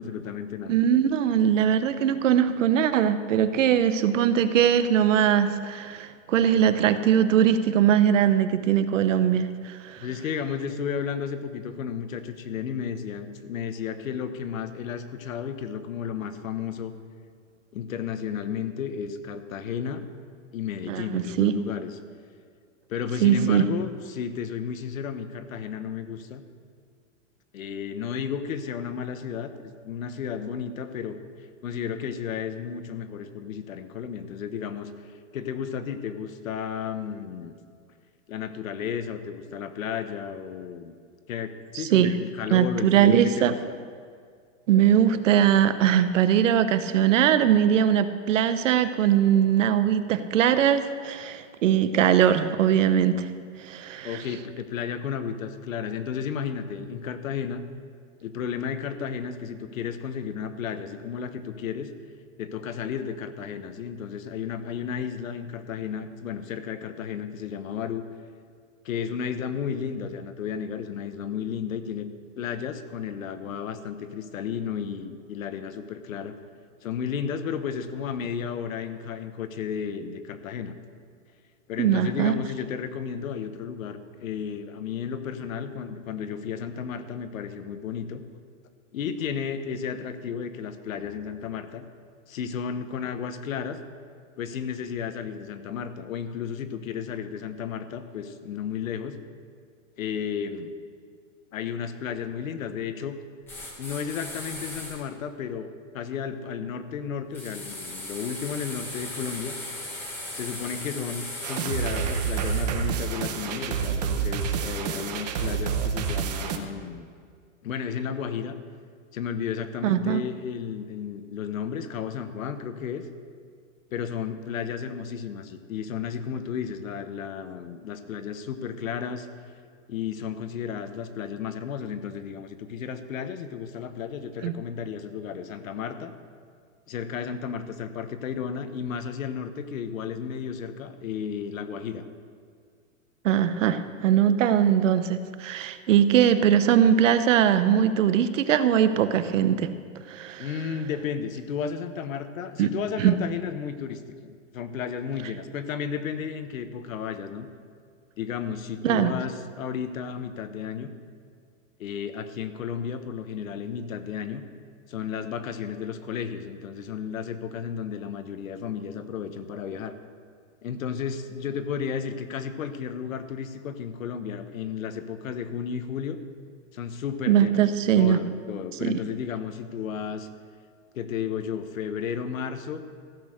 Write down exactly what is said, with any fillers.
absolutamente nada. No, la verdad que no conozco nada, pero ¿qué? Suponte qué es lo más, ¿cuál es el atractivo turístico más grande que tiene Colombia? Pues es que, digamos, yo estuve hablando hace poquito con un muchacho chileno y me decía, me decía que lo que más él ha escuchado y que es lo como lo más famoso internacionalmente es Cartagena y Ah, Medellín, esos dos sí, lugares. Pero pues sin sí, sí. embargo, si te soy muy sincero, a mí Cartagena no me gusta. Eh, no digo que sea una mala ciudad, es una ciudad bonita, pero considero que hay ciudades mucho mejores por visitar en Colombia. Entonces, digamos, ¿qué te gusta a ti? ¿Te gusta mm, la naturaleza o te gusta la playa o qué? Sí, el Sí, calor o el frío, ¿qué te naturaleza. gusta? Me gusta, ah, para ir a vacacionar, me iría a una playa con aguitas claras y calor, obviamente. Ok, de playa con agüitas claras. Entonces imagínate, en Cartagena, el problema de Cartagena es que si tú quieres conseguir una playa así como la que tú quieres, te toca salir de Cartagena, ¿sí? Entonces hay una, hay una isla en Cartagena, bueno, cerca de Cartagena, que se llama Barú, que es una isla muy linda, o sea, no te voy a negar, es una isla muy linda y tiene playas con el agua bastante cristalino y, y la arena súper clara. Son muy lindas, pero pues es como a media hora en, ca- en coche de, de Cartagena. Pero entonces, Ajá. digamos, si yo te recomiendo, hay otro lugar. Eh, a mí en lo personal, cuando, cuando yo fui a Santa Marta, me pareció muy bonito. Y tiene ese atractivo de que las playas en Santa Marta, si son con aguas claras, pues sin necesidad de salir de Santa Marta. O incluso si tú quieres salir de Santa Marta, pues no muy lejos, eh, hay unas playas muy lindas. De hecho, no es exactamente en Santa Marta, pero casi al, al norte, norte, o sea, lo último en el norte de Colombia se supone que son consideradas las playas más bonitas de Latinoamérica. Entonces, eh, hay unas playas que se llaman, bueno, es en La Guajira, se me olvidó exactamente Ajá. el- el- los nombres, Cabo San Juan creo que es, pero son playas hermosísimas y, y son así como tú dices, la- la- las playas súper claras y son consideradas las playas más hermosas. Entonces, digamos, si tú quisieras playas, si te gusta la playa, yo te recomendaría esos lugares. Santa Marta, cerca de Santa Marta está el Parque Tayrona y más hacia el norte, que igual es medio cerca, eh, La Guajira. Ajá, anotado entonces. ¿Y qué? ¿Pero son playas muy turísticas o hay poca gente? Mm, depende, si tú vas a Santa Marta, si tú vas a Cartagena es muy turístico, son playas muy llenas, pero también depende en qué época vayas, ¿no? Digamos, si tú Claro. vas ahorita a mitad de año, eh, aquí en Colombia por lo general en mitad de año son las vacaciones de los colegios, entonces son las épocas en donde la mayoría de familias aprovechan para viajar. Entonces yo te podría decir que casi cualquier lugar turístico aquí en Colombia en las épocas de junio y julio son súper Va a estar llenos, lleno. todo, todo. Pero Sí. entonces digamos si tú vas, ¿qué te digo yo? Febrero, marzo.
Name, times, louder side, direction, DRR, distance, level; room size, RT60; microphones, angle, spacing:
voice 1, 0.0-0.8 10.0-16.9 17.7-20.1 20.5-22.0 22.9-26.4 27.5-31.2 31.6-37.5 38.3-40.9 41.3-43.8 54.0-57.6 58.2-61.9 62.4-68.0 68.8-72.1 72.4-76.3 76.8-80.7 81.7-88.2 88.9-91.8 92.3-93.8 94.4-99.2 100.0-100.7 101.5-103.2 103.8-109.6 110.3-117.1 117.6-118.6 119.1-123.1 123.9-129.3 129.9-136.1 136.9-142.0 150.4-157.5 158.2-160.9 161.8-164.4 164.9-170.0 170.6-176.2 176.7-177.6 177.9-180.3 180.9-182.8, left 7 dB, 85° left, 10 dB, 1.1 m, -33 dB
voice 2, 0.7-10.1 20.9-21.5 23.2-23.6 41.9-42.1 42.5-43.5 44.7-53.3 53.6-54.2 81.8-82.4 119.8-120.2 134.4-134.5 143.2-149.7 150.1-150.5 152.6-152.7 153.0-153.1 158.8-159.1 177.3-178.2 178.8-179.0, right 9 dB, 70° right, 12 dB, 0.8 m, -21 dB
sound 1, 103.5-105.0 107.3-112.7, left 1 dB, 5° left, 0.9 m, -38 dB
sound 2, 111.4-116.6, right 7 dB, 35° right, 0.7 m, -28 dB
15.0 x 6.5 x 6.5 m, 2.1 s
supercardioid pair, 175°, 39 cm